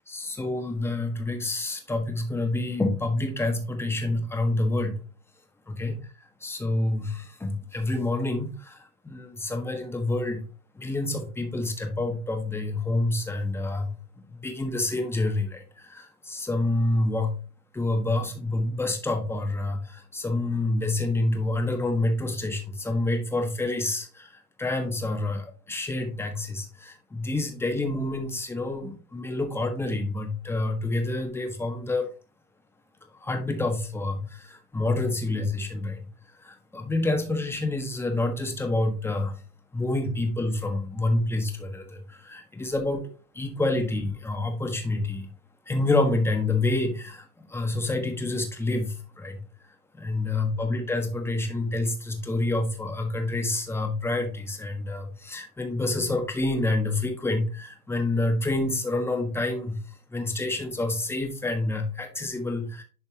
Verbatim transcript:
So the today's topic is going to be public transportation around the world. Okay, so every morning, mm, somewhere in the world, millions of people step out of their homes and uh, begin the same journey. Right, some walk to a bus bu- bus stop, or uh, some descend into underground metro stations. Some wait for ferries, trams, or uh, shared taxis. These daily movements, you know, may look ordinary, but uh, together they form the heartbeat of uh, modern civilization, right? Public transportation is uh, not just about uh, moving people from one place to another. It is about equality, uh, opportunity, environment, and the way uh, society chooses to live, right? And uh, public transportation tells the story of uh, a country's uh, priorities. And uh, when buses are clean and frequent, when uh, trains run on time, when stations are safe and uh, accessible,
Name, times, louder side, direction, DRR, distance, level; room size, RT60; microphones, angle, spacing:
voice 1, 0.1-5.0 5.7-6.0 6.4-10.4 10.7-17.4 17.7-32.1 33.2-36.1 36.4-39.3 39.7-45.3 45.7-49.4 49.9-59.8 60.1-62.8, left 2 dB, 5° left, 4 dB, 1.4 m, -28 dB
11.0 x 4.4 x 3.0 m, 0.36 s
hypercardioid pair, 130°, 46 cm